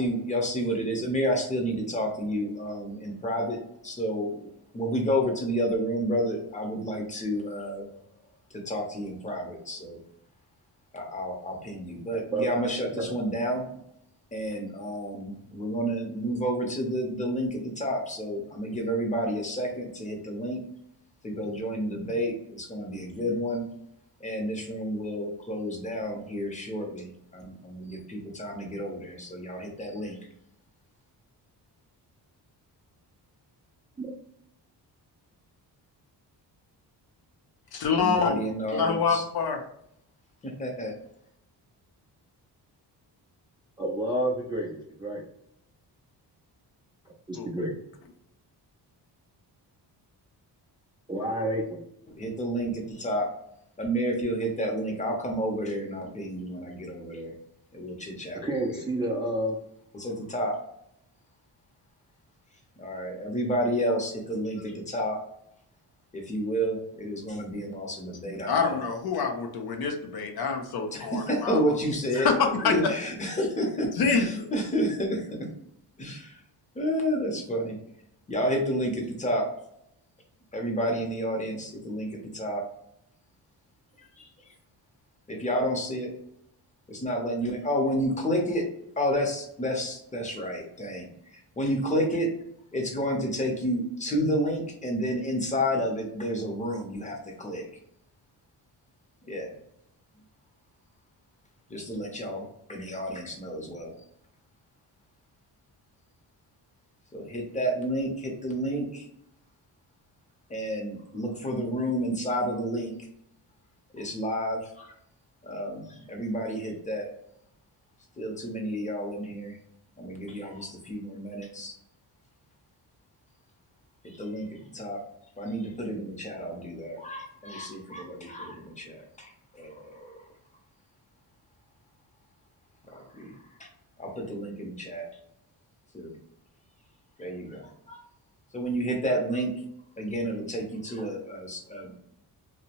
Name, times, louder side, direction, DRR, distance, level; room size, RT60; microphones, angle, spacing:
voice 1, 0.0-3.6 3.8-4.3 4.7-7.9 8.5-10.0 10.9-13.7 14.3-20.6 21.2-23.6 24.2-30.2 37.9-39.2 40.4-40.9 52.2-53.3 53.8-57.3 57.7-58.8 59.9-60.6 62.8-65.2 66.1-68.8 70.9-72.3 72.6-75.3 76.0-76.4 76.7-77.8 78.3-79.5 80.5-82.6 84.2-84.5 85.4-86.1 86.9-88.6 89.0-92.3 92.7-97.7 99.3-99.6 101.7-103.9 107.1-109.1 110.5-112.9 113.9-114.9 115.4-117.1 118.2-119.6 120.0-121.8 124.0-125.0 125.4-130.3 132.9-133.7 134.0-135.1 135.9-136.1 137.2-138.0 138.5-139.5 140.0-141.9, equal, 20° left, 0 dB, 0.7 m, -30 dB
voice 2, 37.7-38.4 38.7-39.6 47.4-47.5 68.5-71.6 72.2-72.8 74.0-74.5, left 5 dB, 65° left, 4 dB, 0.6 m, -26 dB
voice 3, 43.8-45.3 47.3-47.8 51.1-51.8 58.4-59.6, right 1 dB, 10° right, -3 dB, 0.3 m, -29 dB
2.7 x 2.0 x 2.8 m, 0.74 s
cardioid pair, 120°, 41 cm